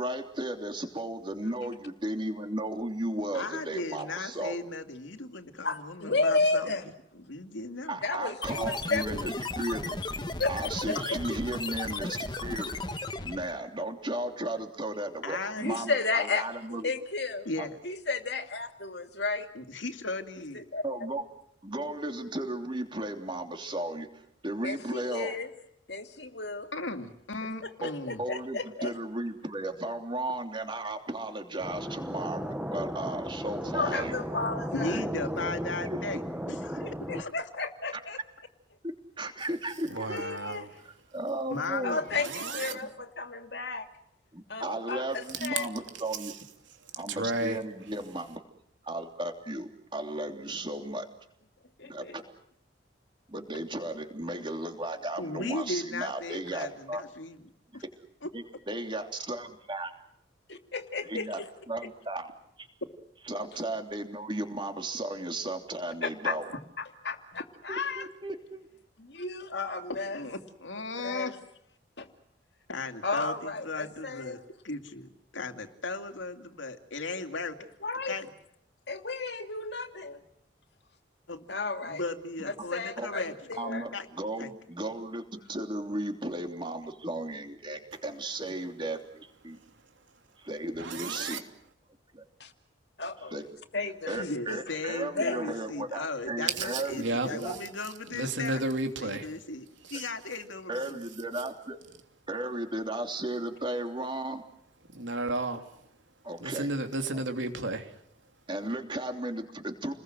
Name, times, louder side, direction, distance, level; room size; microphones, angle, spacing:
voice 1, 0.0-4.6 7.9-10.0 10.5-12.8 13.2-16.9 17.6-17.7 20.8-21.2 21.6-25.4 27.8-27.9 28.2-34.5 35.9-36.0 39.2-40.1 40.8-42.0 42.7-42.8 44.3-46.3 47.0-48.4 48.8-51.0 51.8-52.2 53.3-57.0 58.3-59.9 61.1-61.4 61.7-62.3 62.6-62.7 63.2-66.5 67.7-68.7 83.0-83.1 83.6-89.6 90.4-91.4 92.1-92.2 93.3-93.5 94.1-97.6 100.7-101.8 102.3-104.4 106.2-106.7 107.1-107.2 108.5-109.9, right 1 dB, 25° right, 3.2 m, -35 dB
voice 2, 3.3-6.8 7.1-8.0 10.9-11.0 15.2-15.8 17.5-17.8 19.5-20.6 26.7-28.2 34.7-36.8 37.1-37.3 41.5-42.0 55.2-57.4 57.7-57.8 58.2-58.3 70.1-71.3 72.7-74.4 74.6-77.7 78.1-78.3 81.3-81.5 81.8-83.3 83.9-84.1 84.4-84.5 94.2-98.6 99.0-101.0, left 3 dB, 90° left, 2.5 m, -36 dB
voice 3, 5.6-6.9 8.0-9.3 10.4-10.5 10.9-11.2 15.5-16.5 16.8-17.5 17.8-19.5 20.5-20.8 24.6-25.5 25.9-26.7 27.4-28.9 33.7-35.1 36.8-38.2 40.0-40.6 41.8-43.9 44.5-45.7 51.8-52.2 60.5-61.5 61.8-61.9 66.0-66.4 66.8-68.1 69.0-70.2 71.0-71.4 72.0-72.1 73.0-74.4 77.8-78.3 78.9-80.2 81.5-82.0 82.4-83.9 92.4-92.5 93.0-93.4 93.7-94.8 95.2-95.4, left 3 dB, 60° left, 2.6 m, -33 dB
sound 1, 8.4-13.6, left 2 dB, 25° left, 1.5 m, -35 dB
sound 2, 31.6-37.2, equal, 5° right, 1.4 m, -35 dB
voice 4, 39.9-40.7 42.1-42.7 45.3-45.5 46.2-46.4 47.1-47.6 90.8-91.4 96.6-97.3 98.1-99.3 99.8-100.1 104.9-105.7 106.4-107.9, right 2 dB, 80° right, 3.2 m, -33 dB
29.5 x 21.0 x 7.8 m
head